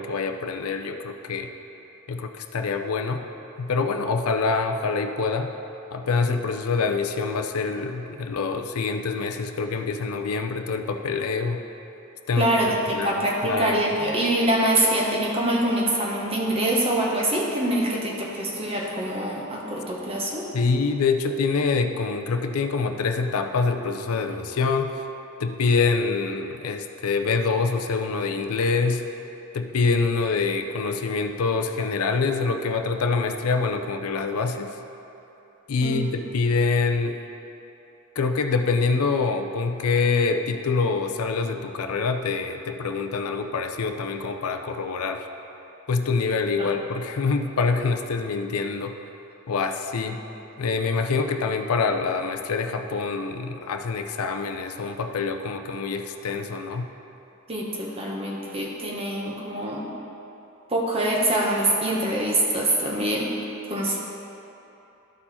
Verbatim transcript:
que vaya a aprender, yo creo que yo creo que estaría bueno. Pero bueno, ojalá ojalá y pueda. Apenas el proceso de admisión va a ser en los siguientes meses, creo que empieza en noviembre, todo el papeleo. Tengo que Claro, te toca terminar. practicar y, el- y la maestría tiene como algún examen de ingreso o algo así en el que te toque estudiar como a corto plazo. Sí, de hecho tiene como, creo que tiene como tres etapas del proceso de admisión. Te piden este B dos o C uno de inglés, te piden uno de conocimientos generales de lo que va a tratar la maestría, bueno, como que las bases. Y te Mm. piden, creo que dependiendo con qué título salgas de tu carrera, te, te preguntan algo parecido también como para corroborar pues tu nivel igual, porque para que no estés mintiendo o así. Eh, me imagino que también para la maestría de Japón hacen exámenes o un papeleo como que muy extenso, ¿no? Sí, totalmente. Tienen como poco de exámenes y entrevistas también. Entonces,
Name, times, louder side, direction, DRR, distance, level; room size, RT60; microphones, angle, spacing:
voice 1, 0.0-1.5 2.1-3.3 3.6-5.5 5.9-11.6 12.3-13.8 20.5-24.9 25.4-29.1 29.5-34.7 35.7-37.2 38.2-45.3 45.9-49.0 49.5-50.2 50.6-56.9, left 4 dB, 80° left, 6 dB, 0.5 m, -25 dB
voice 2, 12.4-20.5 35.8-36.0 46.6-46.7 57.5-59.9 60.7-63.3 63.7-64.0, right 1 dB, 25° right, -2 dB, 1.1 m, -24 dB
13.0 x 4.5 x 4.2 m, 3.0 s
head